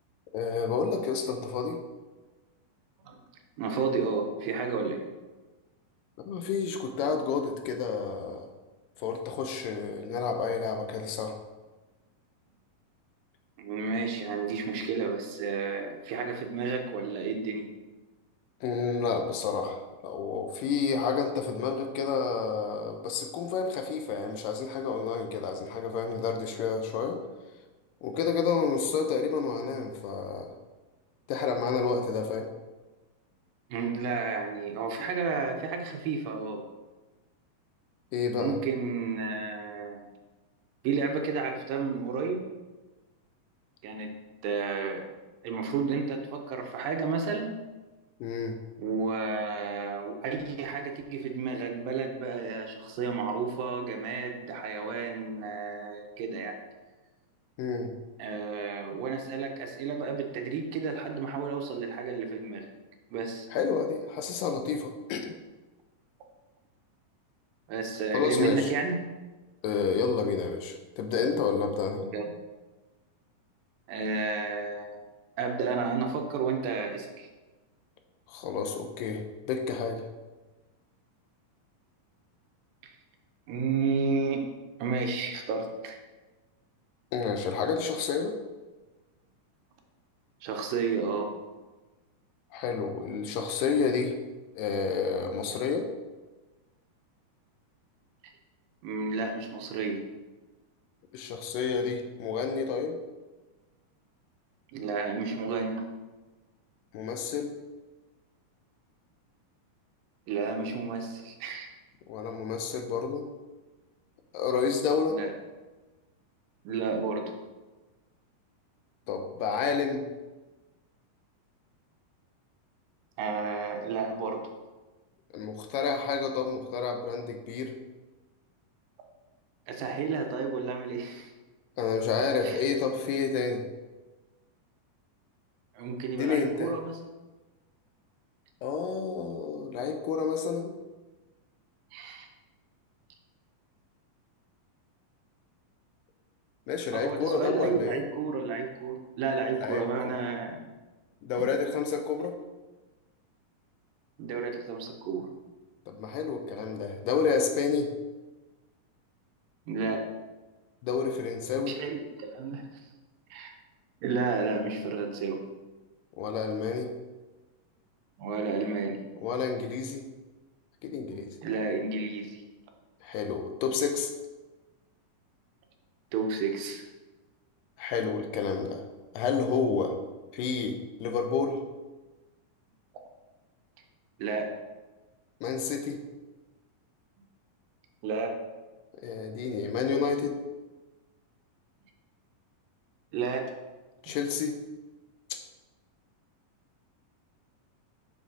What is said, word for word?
أه بقول لك يا اسطى، انت فاضي؟ انا فاضي، اه في حاجة ولا ايه؟ مفيش، كنت قاعد جاضد كده، فقلت اخش نلعب اي لعبه كده سوا. ماشي، ما عنديش مشكلة، بس آه، في حاجة في دماغك ولا ايه الدنيا؟ مم، لا بصراحه، لو في حاجه انت في دماغك كده بس تكون فاهم خفيفه، يعني مش عايزين حاجه اونلاين كده، عايزين حاجه فاهم ندردش فيها شويه. وكده كده أنا نص ساعه تقريبا وهنام، فتحرق معانا الوقت ده فاهم. مم، لا يعني هو في حاجة في حاجة خفيفة، اه ايه بقى؟ ممكن. آه، في لعبة كده عرفتها من قريب. كانت آه، المفروض انت تفكر في حاجة مثلا مم. و... وأي حاجة تيجي في دماغك، بلد بقى، شخصية معروفة، جماد، حيوان، آه، كده يعني. مم. آه وانا اسالك اسئله بقى بالتدريج كده لحد ما احاول اوصل للحاجه اللي في دماغك بس. حلوه دي، حاسسها لطيفه. بس آه جاي خلاص منك ماشي. يعني. أه يلا بينا يا باشا، تبدا انت ولا ابدا انا؟ يلا. آه ابدا انا انا افكر وانت اسال. خلاص اوكي، بك حاجه. مم، ماشي اخترت. ماشي، الحاجة دي شخصية؟ شخصيه، اه. حلو، الشخصية دي آه مصرية؟ مم، لا مش مصريه. الشخصية دي مغني طيب؟ لا مش مغني. ممثل؟ لا مش ممثل. ولا ممثل برضو؟ رئيس لا. دولة؟ لا برضه. طب عالم؟ آه لا برضه. مخترع حاجة؟ طب مخترع براند كبير؟ اسهلها طيب ولا اعمل ايه؟ أنا مش عارف إيه، طب في إيه تاني؟ ممكن يبقى اديني لعيب كوره انت. مثلا. آه لعيب كورة مثلا؟ ماشي، لعيب هو ده كورة طب سؤال؟ ولا ايوه لعيب إيه؟ كوره، لعيب كوره، لا لعيب كوره لعيب بقى كورة. انا. دوريات الخمسة الكبرى؟ دوري الخمسه الكوره. طب ما حلو الكلام ده، دوري أسباني؟ لا دوري فرنساوي؟ مش حلو الكلام ده. لا لا مش فرنساوي. ولا ألماني؟ ولا الماني. ولا انجليزي؟ اكيد انجليزي. لا انجليزي. حلو، توب ستة. توب ستة. حلو الكلام ده، هل هو في ليفربول؟ لا. مان سيتي؟ لا. آه، ديني مان يونايتد؟ لا. تشيلسي؟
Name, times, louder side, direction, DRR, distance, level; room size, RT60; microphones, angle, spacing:
voice 1, 0.3-1.8 6.3-8.5 9.0-11.3 18.6-27.2 28.0-30.5 31.3-32.5 38.1-38.6 48.2-48.6 57.6-57.9 63.5-65.3 68.1-68.7 69.6-72.0 78.3-80.0 87.1-88.3 92.5-94.2 94.6-95.9 101.1-103.0 106.9-107.5 112.1-113.2 114.3-115.2 119.1-120.0 125.3-127.8 131.8-133.6 136.2-136.7 138.6-140.7 146.7-148.0 149.5-150.1 151.2-152.4 155.9-157.9 160.8-161.8 166.2-166.9 169.2-170.1 170.8-171.3 173.0-174.1 177.8-178.8 179.2-179.9 180.3-181.6 185.4-186.0 189.0-190.4 194.0-194.6, left 5 dB, 85° left, 5 dB, 2.2 m, -30 dB
voice 2, 3.6-5.1 13.6-17.7 33.7-36.6 38.4-40.0 40.8-42.5 43.8-44.1 44.4-45.1 45.4-47.6 48.8-56.6 58.2-62.7 63.1-63.5 67.7-69.0 72.1-72.3 73.9-75.0 75.4-77.3 82.8-82.9 83.5-84.5 84.8-86.0 90.4-91.3 98.2-98.3 98.8-100.0 104.7-105.8 110.3-111.7 115.1-115.3 116.7-117.3 123.2-124.5 129.7-131.3 132.4-132.6 135.8-137.0 141.9-142.3 146.9-150.7 154.2-155.3 159.7-160.0 161.7-162.7 163.3-163.5 164.0-165.4 168.2-169.0 171.1-172.4 176.1-176.8 184.2-184.5 188.0-188.4 193.1-193.5, right 5 dB, 85° right, 4 dB, 2.5 m, -31 dB
7.1 x 3.9 x 3.7 m, 1.2 s
omnidirectional pair, 3.9 m